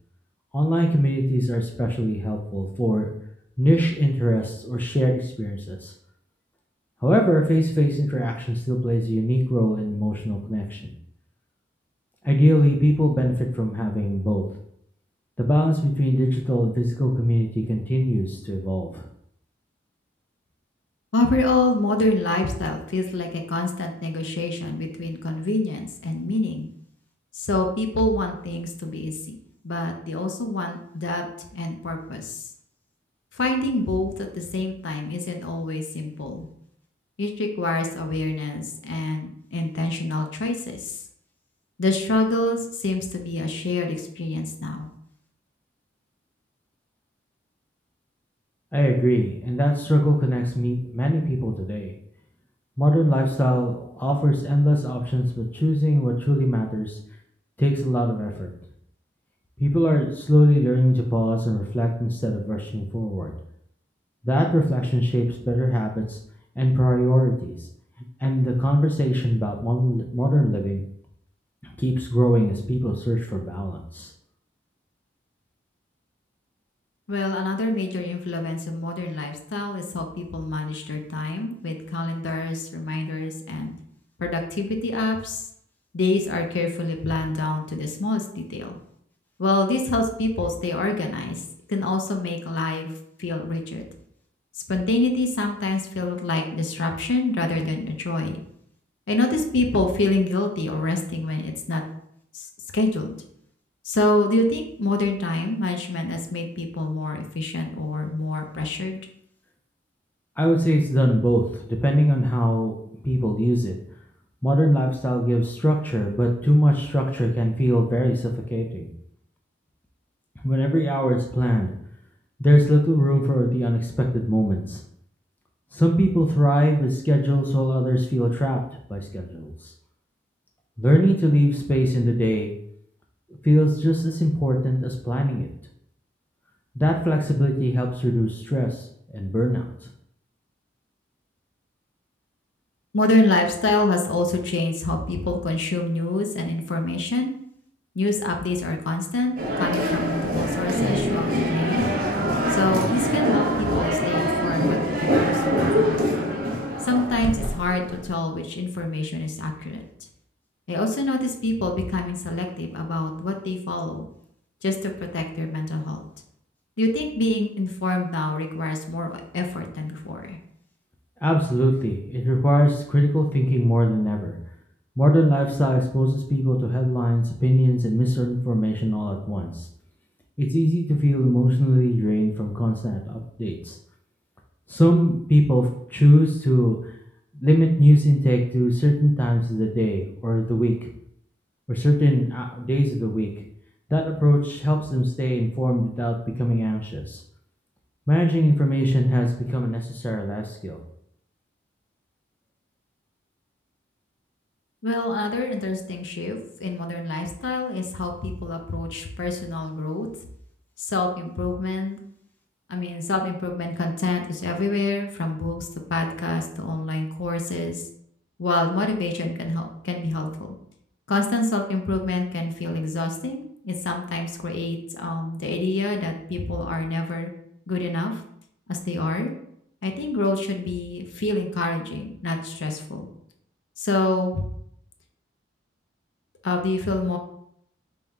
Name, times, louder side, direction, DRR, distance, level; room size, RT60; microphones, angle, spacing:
voice 1, 0.5-3.1 3.6-5.9 7.0-10.9 12.2-14.4 15.4-19.1 48.7-51.9 52.8-57.0 57.6-58.5 59.6-63.3 64.2-66.2 66.6-67.6 68.2-70.8 71.6-74.1 110.4-112.7 113.0-113.8 114.4-118.9 120.4-121.7 122.4-124.8 125.7-128.6 128.9-129.7 130.8-132.5 133.4-135.5 136.8-138.9 139.1-139.9 171.2-174.4 175.0-179.7 180.4-183.8 184.7-186.9 187.3-190.9 191.7-193.3 193.9-197.2 198.1-200.8, equal, 10° left, 2 dB, 0.4 m, -21 dB
voice 2, 21.1-26.7 27.4-29.4 29.6-31.3 31.5-32.4 33.4-36.5 37.2-40.6 41.8-44.9 77.1-83.7 84.2-85.4 85.9-88.8 89.4-91.4 91.7-92.9 93.2-93.9 94.7-98.4 99.1-101.8 102.3-102.5 102.7-103.2 103.9-109.0 142.9-147.3 148.0-151.9 152.5-156.3 156.9-159.8 160.7-164.1 164.6-166.0 166.8-170.4 204.8-210.1 210.8-212.0 212.7-217.8 218.4-220.3 221.1-227.3 227.7-228.1 228.7-229.3 229.8-233.1 233.8-234.4 236.4-237.2, left 2 dB, 85° left, 5 dB, 0.5 m, -26 dB
sound 1, 149.4-158.0, equal, 50° right, 0.6 m, -24 dB
3.6 x 2.3 x 4.1 m, 0.69 s
head